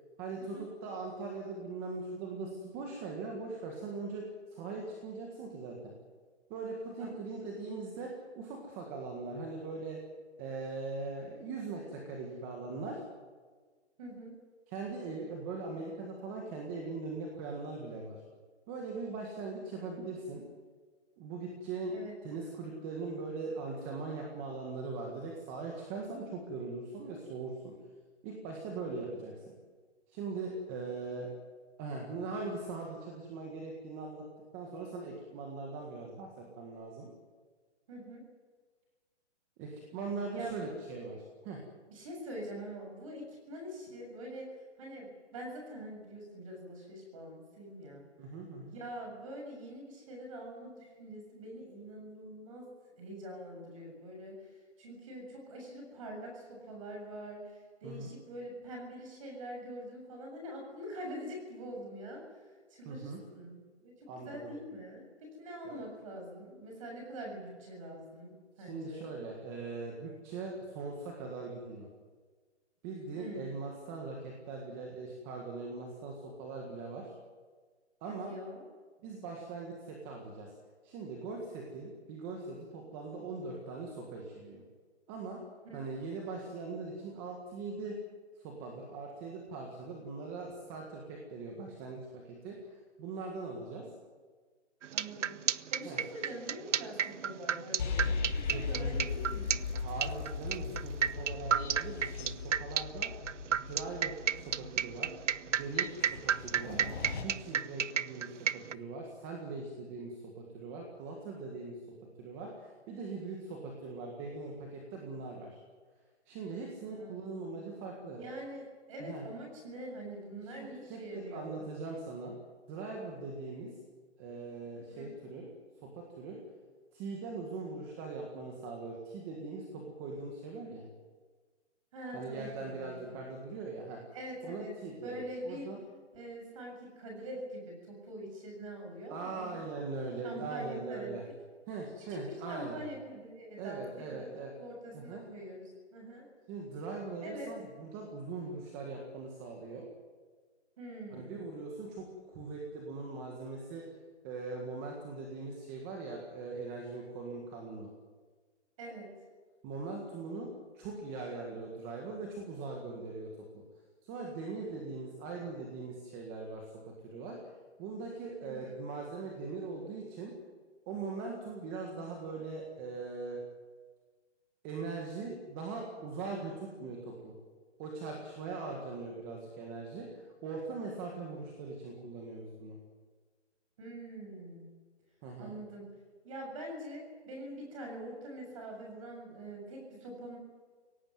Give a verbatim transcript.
Hani tutup da Antalya'da bilmem şurada burada boş ver ya, boş ver. Sen önce sahaya çıkmayacaksın ki zaten. Böyle put and clean dediğimizde ufak ufak alanlar. Hani böyle ee, yüz metrekare gibi alanlar. Hı hı. Kendi evi, böyle Amerika'da falan kendi evinin önüne koyanlar bile var. Böyle bir başlangıç yapabilirsin. Bu gideceğin evet. tenis kulüplerinin böyle antrenman yapma alanları var. Direkt sahaya çıkarsan çok yorulursun ve soğursun. İlk başta böyle yapacaksın. Şimdi ee, hangi sahada çalışman gerektiğini anlattıktan sonra sana ekipmanlardan biraz bahsetmem lazım. Hı hı. Ekipmanlarda ya, şöyle bir şey var. Bir şey söyleyeceğim ama bu ekipman işi böyle hani ben zaten hani biliyorsun biraz alışveriş bağımlısıyım ya. Hı hı. Ya böyle yeni bir şeyler alma düşüncesi beni inanılmaz heyecanlandırıyor böyle. Çünkü çok aşırı parlak sopalar var. Değişik hı hı. böyle pembeli şeyler gördüm falan. Hani aklımı kaybedecek gibi oldum ya. Çıldırırsın. Çok Anladım. Güzel değil mi? Peki ne almak lazım? Mesela ne kadar bir bütçe lazım? Şimdi şöyle, e, bütçe sonsuza kadar gidiyor. Bildiğin elmastan raketler bile, pardon elmastan sopalar bile var. Ama biz başlangıç seti alacağız. Şimdi golf seti, bir golf seti toplamda on dört tane sopa içeriyor. Ama hani yeni başlayanlar için altı yedi sopalı, artı yedi parçalı bunlara starter pack deniyor, başlangıç paketi. Bunlardan alacağız. dediğimiz sopa türü var. Bir de hibrit sopa türü var. Beginner pakette bunlar var. Şimdi hepsinin kullanım amacı farklı. Yani evet yani, amaç ne? Hani bunlar ne işe yarıyor? Tek tek anlatacağım sana. Driver dediğimiz e, şey türü, sopa türü T'den uzun vuruşlar yapmanı sağlıyor. T dediğimiz topu koyduğumuz şey var ya. Ha, hani evet. Yerden biraz yukarıda duruyor ya. Ha. Evet evet. Böyle bir e, sanki kadret gibi topu içine alıyor. Aynen öyle. Aynen öyle. Aynen. Evet, evet, evet. Ortasına Hı-hı. koyuyoruz. Hı-hı. Şimdi driver evet. burada uzun vuruşlar yapmanı sağlıyor. Hmm. Yani bir vuruyorsun çok kuvvetli, bunun malzemesi e, momentum dediğimiz şey var ya, e, enerjinin korunum kanunu. Evet. Momentumunu çok iyi ayarlıyor driver ve çok uzağa gönderiyor topu. Sonra demir dediğimiz, iron dediğimiz şeyler var, sopa türü var. Bundaki e, malzeme demir olduğu için o momentum biraz daha böyle e, enerji daha uzağa götürtmüyor topu. O çarpışmaya harcanıyor birazcık enerji. Orta mesafe vuruşlar için kullanıyoruz bunu. Hmm. Anladım. Ya bence benim bir tane orta mesafe vuran e, tek bir sopam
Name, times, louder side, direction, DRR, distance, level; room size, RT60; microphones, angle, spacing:
voice 1, 0.2-4.2 4.5-5.9 6.5-10.0 10.4-13.0 14.7-18.2 18.7-20.4 21.2-21.9 22.2-27.7 28.2-29.5 30.1-31.3 31.8-34.2 34.5-37.1 39.6-41.6 48.2-48.8 57.8-58.1 62.8-63.2 64.1-64.5 65.6-65.8 68.6-71.9 72.8-77.1 78.0-78.3 79.0-80.5 80.8-84.6 85.1-85.4 85.7-88.0 88.4-93.9 95.8-96.0 98.5-99.1 99.7-103.1 103.4-105.1 105.5-106.8 107.2-111.8 112.2-115.6 116.3-118.2 119.0-119.2 120.6-122.3 122.7-123.7 124.2-125.5 125.8-126.4 126.9-130.9 132.1-134.0 134.4-135.8 139.1-141.2 141.7-142.8 143.6-144.5 144.9-145.2 146.5-149.9 151.1-152.1 152.3-153.8 154.2-157.9 159.6-163.6 164.0-167.4 167.8-170.3 170.9-173.4 174.6-177.3 177.8-182.8 185.2-185.6, right 3 dB, 15° right, 0 dB, 1.7 m, -41 dB
voice 2, 14.0-14.3 21.9-22.2 37.9-38.2 40.3-40.6 41.9-44.5 44.8-48.0 48.7-52.7 53.0-62.2 62.7-63.6 63.8-69.1 73.2-73.5 78.1-78.6 85.6-85.8 94.9-95.4 95.7-99.6 106.6-107.0 117.0-117.4 118.1-121.6 124.9-125.1 131.9-133.2 134.1-134.7 135.0-135.7 136.1-139.8 140.2-141.2 142.0-142.2 142.5-144.3 144.6-146.3 147.2-147.5 150.8-151.4 158.8-159.1 168.4-168.8 183.8-184.7 185.4-185.8 186.2-190.4, right 1 dB, 30° right, 2 dB, 7.2 m, -44 dB
sound 1, 94.8-108.7, right 8 dB, 90° right, 0.8 m, -32 dB
sound 2, 97.8-107.2, left 5 dB, 40° left, 5.0 m, -38 dB
23.5 x 18.0 x 9.5 m, 1.5 s
hypercardioid pair, 175°, 35 cm